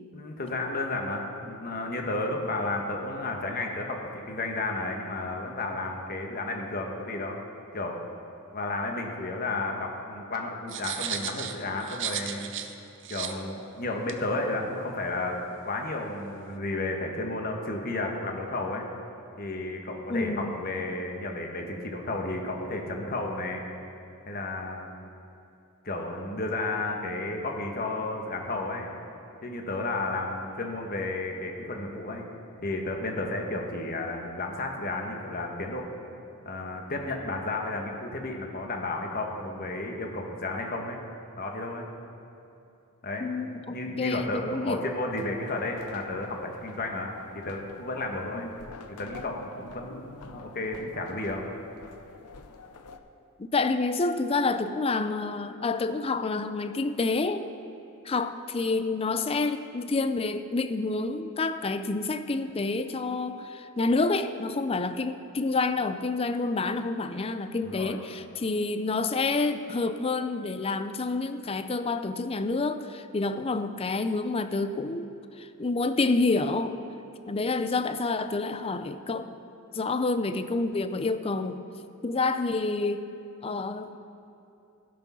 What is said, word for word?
Ừ, thực ra cũng đơn giản là ờ, như tớ lúc vào làm tớ cũng là trái ngành, tớ học quản trị kinh doanh ra này, nhưng mà vẫn vào làm cái dự án này bình thường, có gì đâu, kiểu và làm ấy mình chủ yếu là đọc qua một dự án cho mình, nắm được dự án xong rồi kiểu nhiều bên tớ ấy là cũng không phải là quá nhiều gì về phải chuyên môn đâu, trừ khi là cậu làm đấu thầu ấy thì cậu có thể học Ừ. về nhiều về về chứng chỉ đấu thầu thì cậu có thể chấm thầu này, hay là kiểu đưa ra cái góp ý cho dự án thầu ấy. Chứ như tớ là làm chuyên môn về cái kỹ thuật nghiệp vụ ấy thì tớ bên tớ sẽ kiểu chỉ à, giám sát dự án như kiểu là tiến độ à, tiếp nhận bàn giao hay là nghiệm thu thiết bị là có đảm bảo hay không, đúng với yêu cầu của dự án hay không ấy, đó thế thôi. Đấy, Ừ. như Ok, như bọn tớ tớ cũng cũng có hiểu. chuyên môn gì về kỹ thuật đấy, là tớ học quản trị kinh doanh mà thì tớ cũng vẫn làm được thôi, thì tớ nghĩ cậu cũng vẫn ok, chả có gì đâu. Tại vì ngày xưa thực ra là tớ cũng làm ờ, à, tớ cũng học là học ngành kinh tế. Học thì nó sẽ thiên về định hướng các cái chính sách kinh tế cho nhà nước ấy, nó không phải là kinh kinh doanh đâu, kinh doanh buôn bán là không phải nha, là kinh Đúng rồi. tế. Thì nó sẽ hợp hơn để làm trong những cái cơ quan tổ chức nhà nước. Thì đó cũng là một cái hướng mà tớ cũng muốn tìm hiểu. Đấy là lý do tại sao là tớ lại hỏi cậu rõ hơn về cái công việc và yêu cầu. Thực ra thì ờ,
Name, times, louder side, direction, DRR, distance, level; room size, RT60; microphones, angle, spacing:
voice 1, 0.1-7.4 7.7-8.0 8.5-12.5 13.1-15.4 15.6-18.9 19.4-23.6 24.2-24.9 25.8-28.9 29.4-32.2 32.6-35.8 36.4-41.0 41.3-41.9 43.0-43.3 43.7-48.5 49.0-51.5 67.6-68.0, left 2 dB, 40° left, 2 dB, 1.3 m, -32 dB
sound 1, 10.7-12.7 13.0-13.3 14.1-14.2, right 9 dB, 55° right, 0.6 m, -34 dB
voice 2, 20.1-20.6 43.2-44.9 48.3-48.5 53.4-57.5 58.0-75.1 75.4-76.8 77.3-79.4 79.7-81.6 82.0-83.1 83.4-84.0, left 3 dB, 25° left, 10 dB, 0.4 m, -28 dB
sound 2, 45.1-53.0, left 4 dB, 90° left, 0.6 m, -47 dB
15.5 x 6.1 x 5.6 m, 2.7 s
head